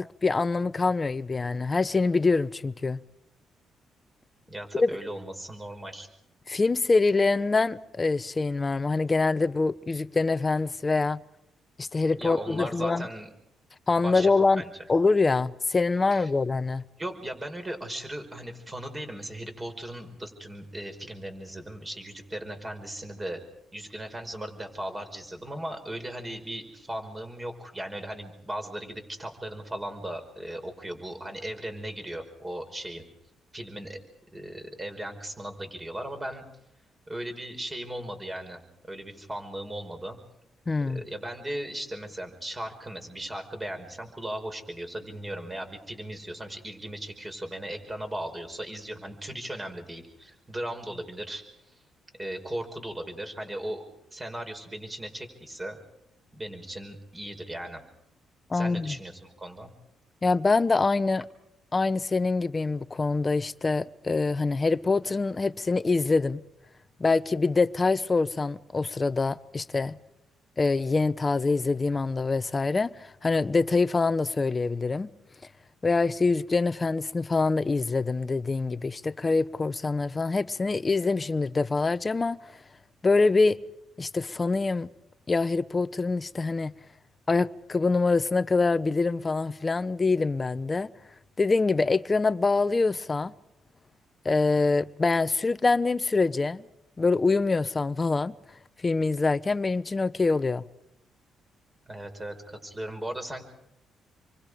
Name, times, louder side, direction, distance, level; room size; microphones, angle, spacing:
voice 1, 0.0-3.0 4.7-4.9 6.5-11.2 11.8-13.0 13.9-14.6 14.9-16.8 40.7-41.0 58.5-58.9 60.2-61.2 61.7-66.4 67.0-70.0 70.6-75.1 75.8-82.4 83.0-83.6 84.0-84.9 85.3-86.7 87.3-90.9 91.4-93.3 94.2-96.6 97.0-98.3 98.8-100.6, left 3 dB, 25° left, 0.8 m, -25 dB
voice 2, 4.5-6.1 11.9-13.3 13.9-14.3 14.6-14.7 16.1-16.3 17.0-23.4 23.7-33.0 33.5-34.0 34.3-36.4 37.1-40.2 40.9-51.8 52.2-53.8 54.1-55.8 56.3-57.8 58.5-59.7 101.9-103.4, right 1 dB, 20° right, 5.4 m, -37 dB
28.5 x 24.5 x 5.1 m
cardioid pair, 90°, 0 cm